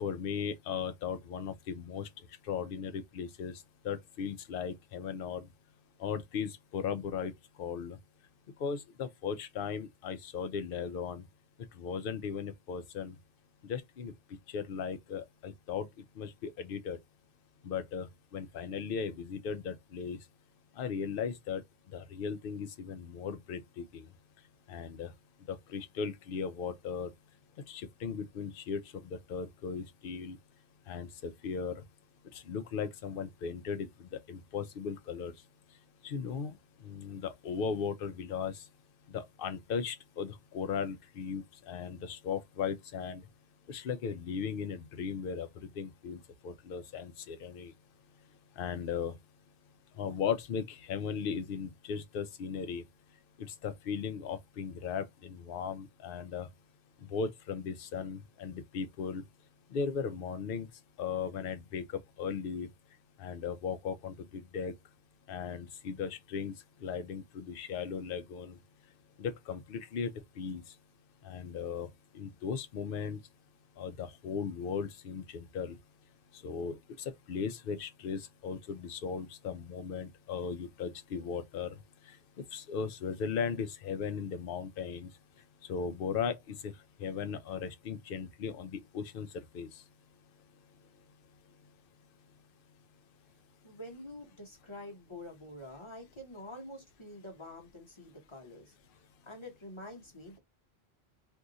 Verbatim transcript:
For me, uh, thought one of the most extraordinary places that feels like heaven on earth is Bora Bora. It's called because the first time I saw the lagoon, it wasn't even a person, just in a picture. Like uh, I thought it must be edited, but uh, when finally I visited that place, I realized that the real thing is even more breathtaking. And uh, the crystal clear water that's shifting between shades of the turquoise, steel, and sapphire. It's look like someone painted it with the impossible colors. So, you know, mm, the overwater villas, the untouched or the coral reefs, and the soft white sand. It's like a living in a dream where everything feels effortless and serene. And uh, uh, what's make heavenly isn't just the scenery; it's the feeling of being wrapped in warmth and uh, both from the sun and the people. There were mornings uh, when I'd wake up early and uh, walk out onto the deck and see the strings gliding through the shallow lagoon that completely at peace. And uh, in those moments, uh, the whole world seemed gentle. So it's a place where stress also dissolves the moment uh, you touch the water. If uh, Switzerland is heaven in the mountains, so Bora is a heaven uh, resting gently on the ocean surface. When you describe Bora Bora, I can almost feel the warmth and see the colors. And it reminds me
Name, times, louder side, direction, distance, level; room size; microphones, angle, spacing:
voice 1, 0.0-2.1 2.5-5.5 6.0-7.3 7.6-8.0 8.6-11.2 11.8-13.2 13.6-14.1 14.5-15.9 16.2-17.0 17.6-20.2 20.8-21.6 21.9-24.0 24.7-25.1 25.5-27.1 27.7-30.4 30.9-31.8 32.3-35.3 36.0-36.5 36.8-38.6 39.1-43.2 43.7-47.7 48.6-49.2 50.0-52.8 53.4-56.5 57.1-59.2 59.7-60.7 61.0-61.9 62.2-62.7 63.2-64.7 65.3-66.5 66.8-68.6 69.2-70.1 70.4-70.6 71.2-71.9 72.1-73.2 73.8-75.8 76.4-81.8 82.5-85.1 85.7-86.7 87.0-89.8, left 6 dB, 65° left, 0.7 m, -37 dB
voice 2, 93.6-98.7 99.2-100.4, left 1 dB, 30° left, 1.1 m, -47 dB
2.7 x 2.4 x 3.8 m
omnidirectional pair, 1.1 m